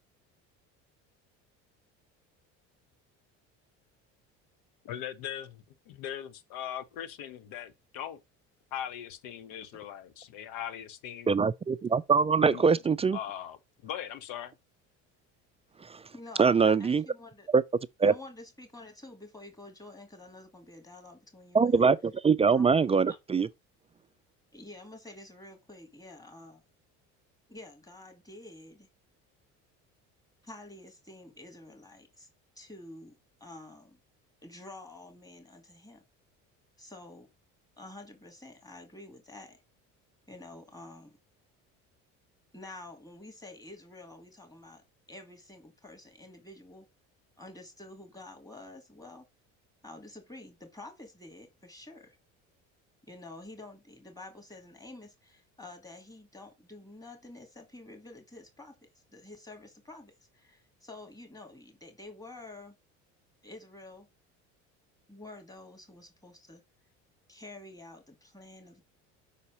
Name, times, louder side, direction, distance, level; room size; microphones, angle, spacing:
voice 1, 4.8-8.2 8.7-11.4 12.4-12.6 13.1-14.5, left 10 dB, 70° left, 1.1 m, -40 dB
voice 2, 11.3-13.2 15.9-16.0 16.4-17.0 17.5-17.6 18.0-18.1 21.5-23.5, right 5 dB, 20° right, 0.3 m, -23 dB
voice 3, 16.1-17.5 18.0-21.9 22.5-22.7 23.1-23.2 24.5-26.6 27.5-28.9 30.4-32.3 32.6-34.0 34.4-36.0 36.8-37.3 37.8-39.6 40.3-41.1 42.5-46.9 47.4-49.2 49.8-52.2 53.1-62.8 63.4-64.1 65.1-66.6 67.3-68.8, left 2 dB, 10° left, 2.5 m, -49 dB
5.7 x 4.1 x 5.1 m
supercardioid pair, 75°, 37 cm